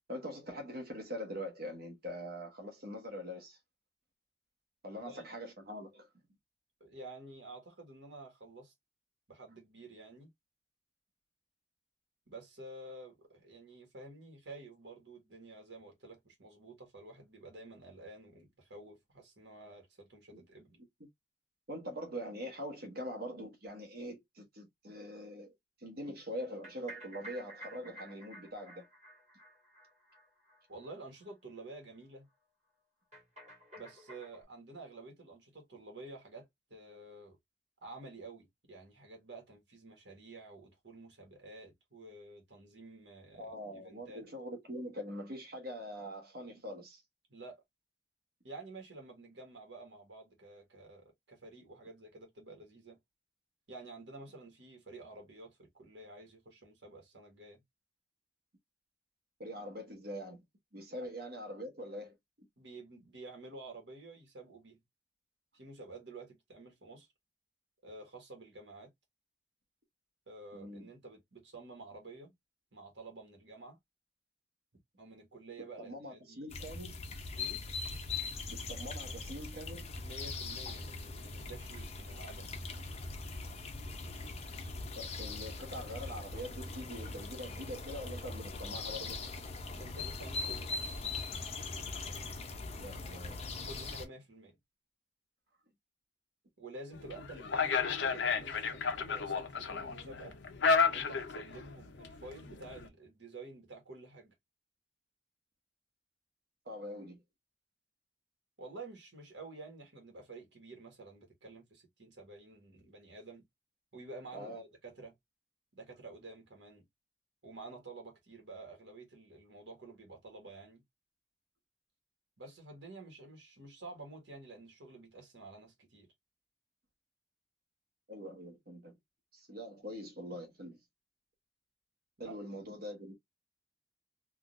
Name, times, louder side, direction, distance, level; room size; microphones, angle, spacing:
voice 1, 0.1-3.6 4.8-6.1 20.3-20.4 21.7-25.5 25.8-28.8 43.3-47.0 59.4-60.4 60.7-62.1 70.5-70.9 75.8-76.9 78.5-79.9 84.9-89.2 92.8-93.4 106.6-107.2 114.3-114.6 128.1-129.0 129.3-130.8 132.2-133.1, equal, 60° right, 1.3 m, -43 dB
voice 2, 4.9-5.2 6.8-8.7 9.3-10.3 12.3-20.8 30.7-32.3 33.7-37.4 37.8-44.2 47.3-47.6 48.4-53.0 53.7-57.6 62.6-64.8 65.5-67.1 67.8-68.9 70.3-72.3 72.7-73.8 75.0-76.5 77.3-77.6 80.0-82.5 89.8-90.8 93.6-94.6 96.6-100.4 100.9-104.3 108.6-113.4 113.9-115.1 115.7-116.8 117.4-120.8 122.4-126.1 132.2-132.6, right 2 dB, 75° right, 1.4 m, -50 dB
sound 1, 26.4-30.9 31.2-31.3 31.6-31.7 32.0-32.1 33.1-34.4, right 1 dB, 40° right, 1.8 m, -52 dB
sound 2, 76.5-94.1, left 3 dB, 35° left, 0.6 m, -41 dB
sound 3, 96.9-102.9, left 5 dB, 80° left, 0.6 m, -32 dB
3.6 x 2.4 x 2.4 m
head